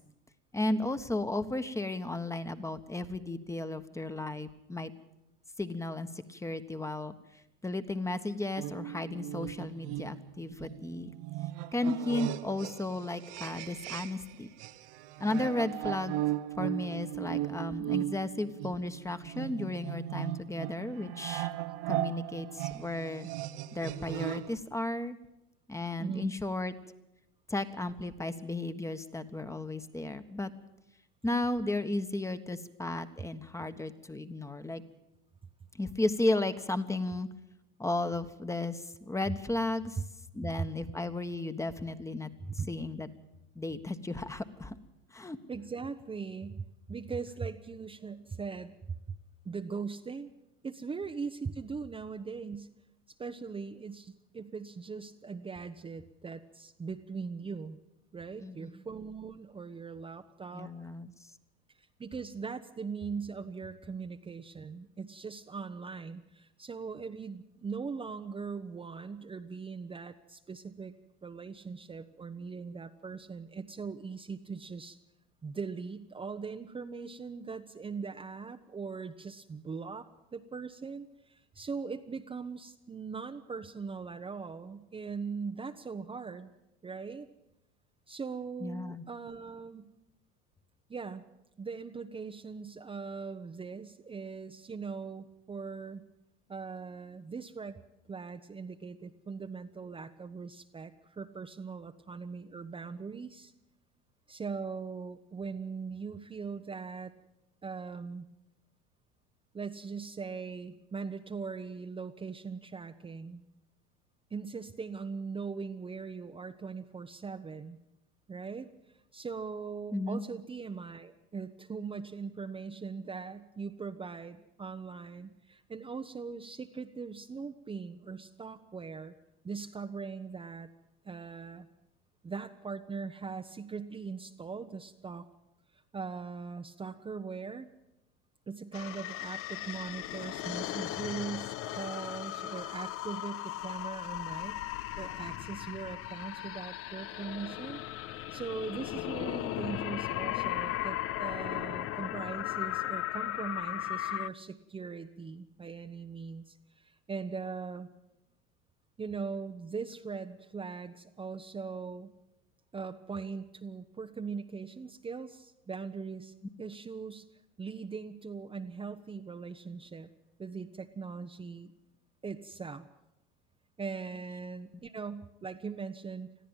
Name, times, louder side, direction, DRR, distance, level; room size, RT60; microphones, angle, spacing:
voice 1, 0.5-4.9 5.6-11.1 11.7-14.5 15.2-16.2 16.6-21.5 21.9-23.3 23.7-25.2 25.7-26.7 27.5-30.5 31.2-34.8 35.8-37.3 37.8-40.0 40.3-43.1 43.5-44.8 45.1-45.4 58.4-58.8 60.5-61.3 88.6-89.0 119.9-120.2 148.9-149.2, left 2 dB, 10° left, 10 dB, 1.4 m, -34 dB
sound 1, 8.6-14.3 14.6-24.6, right 15 dB, 70° right, 1.0 m, -37 dB
voice 2, 45.5-46.6 46.9-49.2 49.4-50.3 50.6-52.7 53.1-57.8 58.1-60.7 61.8-70.9 71.2-75.0 75.4-86.5 86.8-87.3 88.1-89.9 90.9-91.2 91.6-96.0 96.5-97.8 98.1-103.5 104.3-107.1 107.6-108.3 109.5-113.4 114.3-117.8 118.3-118.7 119.1-129.1 129.4-130.7 131.0-131.7 132.2-135.3 135.7-137.7 138.5-144.6 145.0-147.8 148.1-157.9 159.0-162.1 162.7-167.3 167.6-170.1 170.4-171.7 172.2-172.9 173.8-176.3, right 5 dB, 20° right, 5 dB, 0.9 m, -40 dB
sound 2, 138.7-154.3, left 14 dB, 50° left, 0.7 m, -36 dB
21.5 x 14.0 x 9.0 m, 0.89 s
hypercardioid pair, 90°, 30 cm